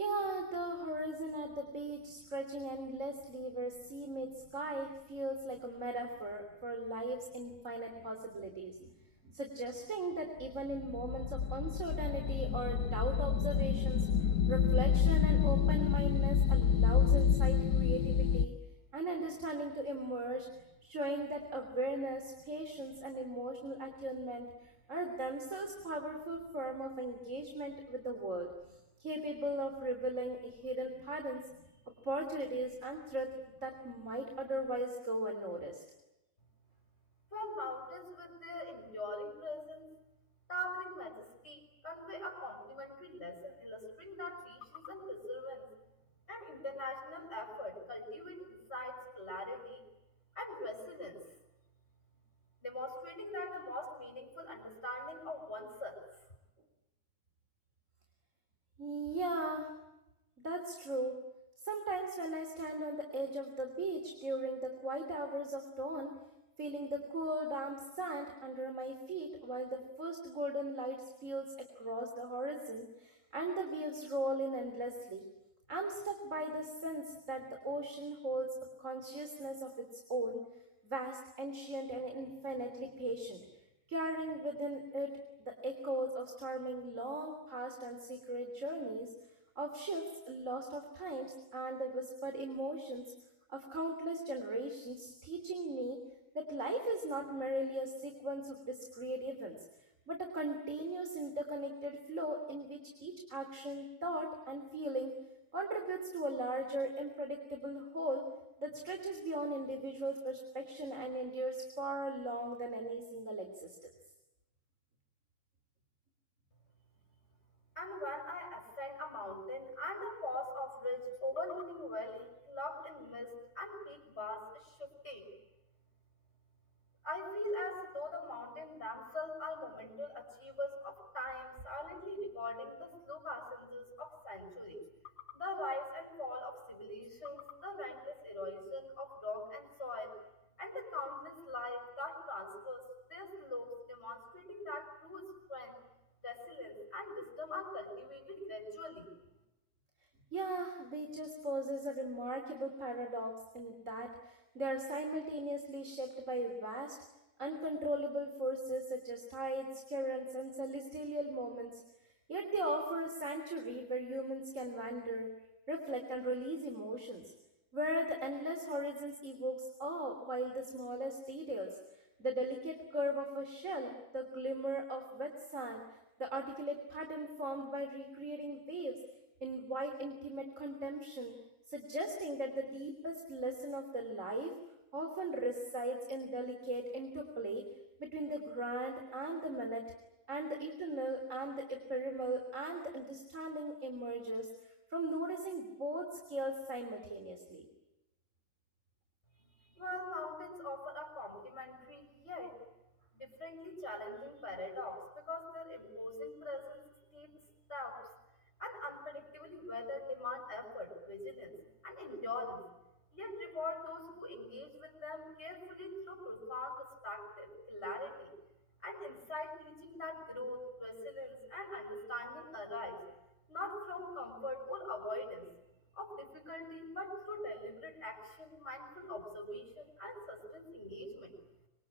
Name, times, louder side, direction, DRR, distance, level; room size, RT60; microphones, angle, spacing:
voice 1, 0.0-8.9 9.2-18.5 18.9-20.5 20.8-28.5 29.0-31.4 32.0-33.3 33.6-35.8 58.8-59.7 60.4-61.2 61.6-66.2 66.6-75.3 75.7-78.5 78.8-80.4 80.8-83.4 83.9-85.2 85.5-89.1 89.6-93.1 93.5-96.0 96.3-99.6 100.1-105.1 105.5-108.3 108.6-113.9 150.3-157.0 157.4-161.8 162.3-165.3 165.7-167.2 167.7-179.0 179.4-181.4 181.7-184.6 184.9-187.7 188.0-189.9 190.3-197.7, right 1 dB, 50° right, 4 dB, 3.6 m, -38 dB
sound 1, 10.7-18.5, left 7 dB, 85° left, 1.7 m, -29 dB
voice 2, 37.3-39.9 40.5-45.7 46.3-49.8 50.3-51.2 52.6-56.0 117.8-125.3 127.0-134.8 135.3-140.2 140.6-145.8 146.2-149.1 199.6-202.6 203.1-206.8 207.1-207.3 207.7-208.1 208.6-212.6 213.1-218.3 218.8-223.0 223.5-225.5 225.9-231.3, left 2 dB, 40° left, 0 dB, 5.9 m, -43 dB
26.0 x 25.0 x 8.7 m, 0.95 s
omnidirectional pair, 1.7 m